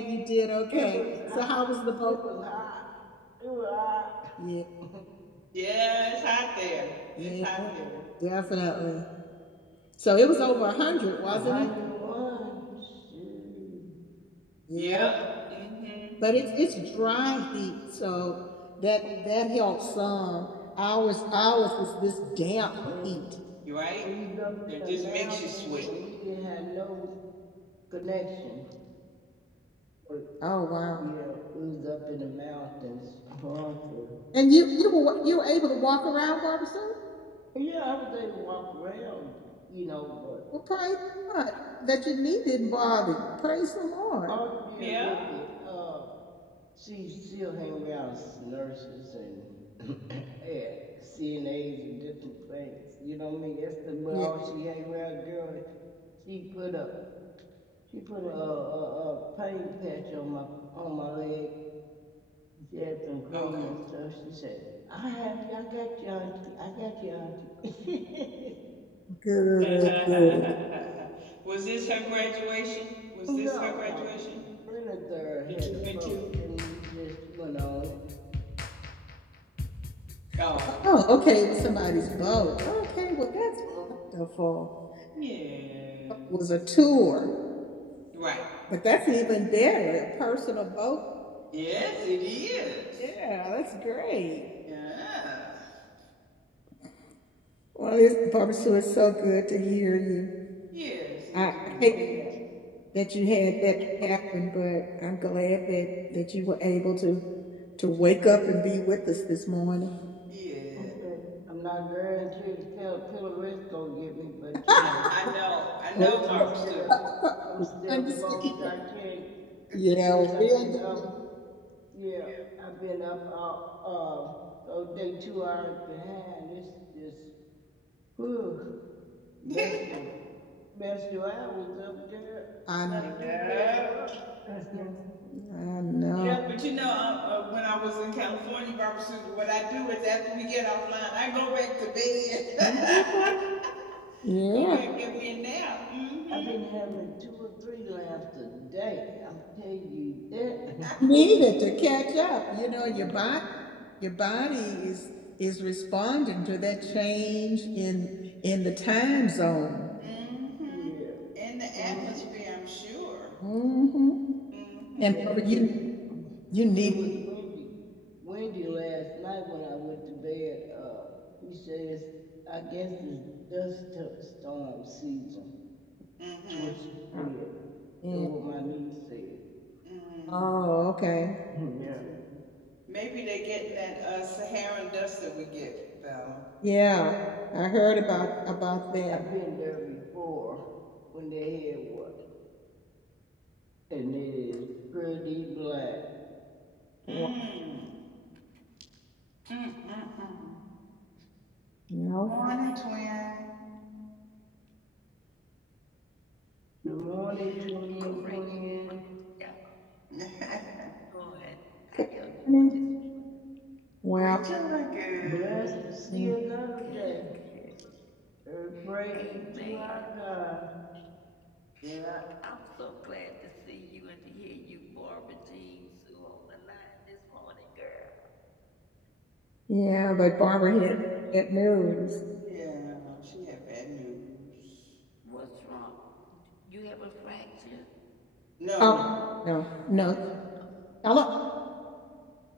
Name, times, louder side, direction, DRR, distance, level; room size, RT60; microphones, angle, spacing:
voice 1, 0.0-1.0 1.4-2.2 4.4-4.6 7.2-7.7 8.2-9.0 10.0-11.7 14.7-15.1 16.2-18.3 18.8-20.5 20.8-22.7 23.0-23.2 30.4-31.1 34.3-36.9 40.5-41.0 41.3-41.5 41.8-44.3 54.1-54.3 69.2-70.5 80.3-80.4 80.8-83.5 84.1-84.7 85.0-85.1 86.3-87.3 88.7-91.0 93.0-94.4 96.8-96.9 97.7-100.3 101.3-101.5 101.8-101.9 102.9-107.2 107.8-109.9 114.7-114.8 116.0-116.5 116.9-117.3 117.9-118.0 118.4-118.5 119.7-120.8 132.7-133.0 135.3-136.4 142.6-143.3 144.2-144.8 151.0-153.4 154.0-155.0 155.4-159.9 163.4-164.2 165.0-165.7 166.5-166.9 177.1-177.3 178.0-178.3 180.3-181.4 186.6-187.1 187.5-189.2 197.1-197.3 201.9-202.3 212.5-212.8 214.0-214.4 216.1-216.3 229.7-230.9 231.3-232.1 238.8-238.9 239.4-240.2 241.0-241.2, left 1 dB, 30° left, 5 dB, 1.1 m, -25 dB
voice 2, 0.7-1.6 2.1-2.8 3.4-4.4 4.9-5.0 11.2-13.9 20.0-20.1 22.9-23.3 24.0-27.2 27.9-28.6 30.0-30.3 30.9-34.1 37.5-39.3 39.7-40.4 44.2-46.1 46.8-49.5 49.8-55.6 56.3-56.9 57.9-60.5 60.7-61.5 62.6-64.6 64.9-67.4 67.6-68.8 73.3-78.0 82.0-82.6 83.7-83.9 101.9-102.3 103.6-103.8 110.8-115.0 116.3-116.9 117.5-119.2 120.1-121.0 121.9-122.3 122.6-124.3 124.7-127.1 128.2-128.7 129.4-130.1 130.7-132.5 132.8-134.1 134.4-135.0 135.3-135.4 146.3-150.9 152.8-153.4 160.7-161.2 161.7-162.4 165.0-165.6 166.1-166.3 166.8-167.8 168.2-172.0 172.5-175.5 176.5-176.9 177.1-177.5 178.1-179.4 181.5-182.0 189.1-190.6 191.1-192.1 193.9-196.0 206.8-209.0 215.2-217.3 218.5-220.7, equal, 20° right, 0 dB, 2.9 m, -36 dB
voice 3, 5.5-8.1 14.7-15.2 15.5-16.6 23.6-24.1 24.7-25.9 44.8-45.3 63.3-63.7 69.6-74.4 75.6-76.3 80.4-80.9 85.1-86.4 88.1-88.4 91.5-93.0 94.7-95.7 100.7-101.9 110.3-110.9 114.8-116.4 116.7-116.9 118.1-118.2 118.6-118.7 119.7-119.8 129.4-129.8 133.0-133.9 134.7-134.9 136.2-143.3 143.6-143.7 144.2-144.3 144.5-146.6 150.8-151.0 153.3-153.4 160.0-161.0 161.4-163.3 164.5-165.1 176.2-176.7 178.7-178.8 179.8-180.6 182.0-182.4 182.9-185.7 186.0-186.4 197.1-197.9 199.4-200.6 202.2-203.5 210.1-210.9 214.2-215.8 221.8-222.2 232.4-234.5 238.6-239.0, right 1 dB, 50° right, 0 dB, 3.4 m, -33 dB
sound 1, 75.6-83.4, left 2 dB, 50° left, 1.2 m, -38 dB
voice 4, 207.3-207.7 208.0-208.4 208.9-209.0 209.4-209.7 210.4-210.8 211.1-212.8 213.3-213.4 216.8-217.2 217.5-217.9 218.7-220.1 221.7-222.0 222.4-228.2 235.2-235.9 236.3-237.9 240.2-240.4, left 2 dB, 85° left, 2 dB, 2.6 m, -46 dB
28.5 x 26.5 x 6.7 m, 2.1 s
head